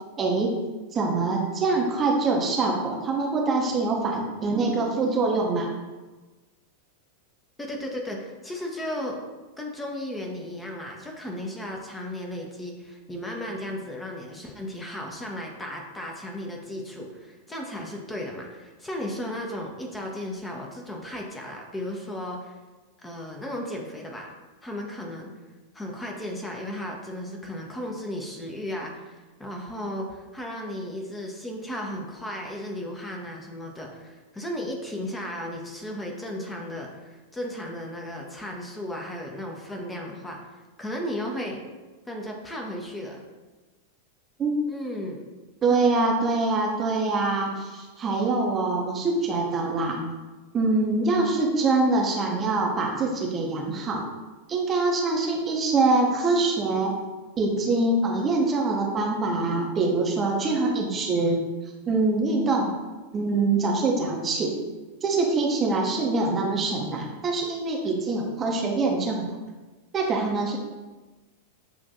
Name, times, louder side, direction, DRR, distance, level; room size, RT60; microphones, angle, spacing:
voice 1, 0.2-0.5 0.9-5.7 44.4-44.6 45.6-50.0 50.5-54.0 54.5-56.9 57.4-61.4 61.9-62.7 63.1-64.5 65.0-69.3 69.9-70.6, right 3 dB, 25° right, 0 dB, 0.7 m, -24 dB
voice 2, 7.6-9.2 9.6-22.6 23.0-24.3 24.6-25.3 25.7-40.4 40.8-41.6 42.1-43.2 44.7-45.2, left 1 dB, 10° left, 0 dB, 0.7 m, -35 dB
7.2 x 2.5 x 2.6 m, 1.2 s
figure-of-eight pair, 90°, 0 cm